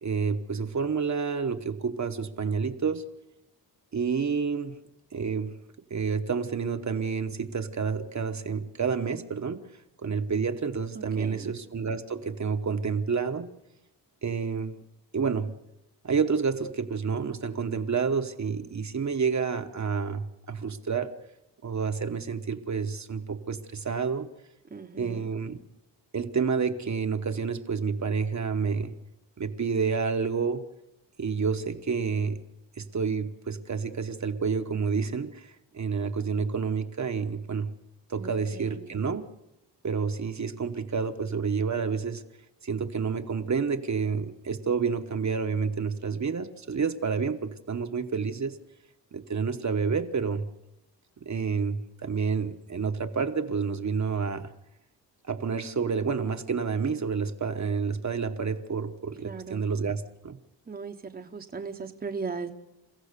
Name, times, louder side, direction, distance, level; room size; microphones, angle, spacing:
voice 1, 0.0-3.0 3.9-4.8 5.1-5.6 5.9-9.6 10.0-13.5 14.2-14.8 15.1-15.5 16.0-21.1 21.6-24.3 25.0-25.6 26.1-28.9 29.4-30.6 31.2-32.4 32.8-37.7 38.1-39.2 39.8-42.2 42.6-48.6 49.1-50.5 51.2-54.5 55.3-60.4, right 5 dB, 40° right, 1.1 m, -29 dB
voice 2, 10.9-11.5 24.7-25.3 38.2-39.0 59.2-59.6 60.7-62.5, right 5 dB, 20° right, 1.0 m, -38 dB
29.0 x 16.0 x 6.7 m
wide cardioid pair, 170°, 44 cm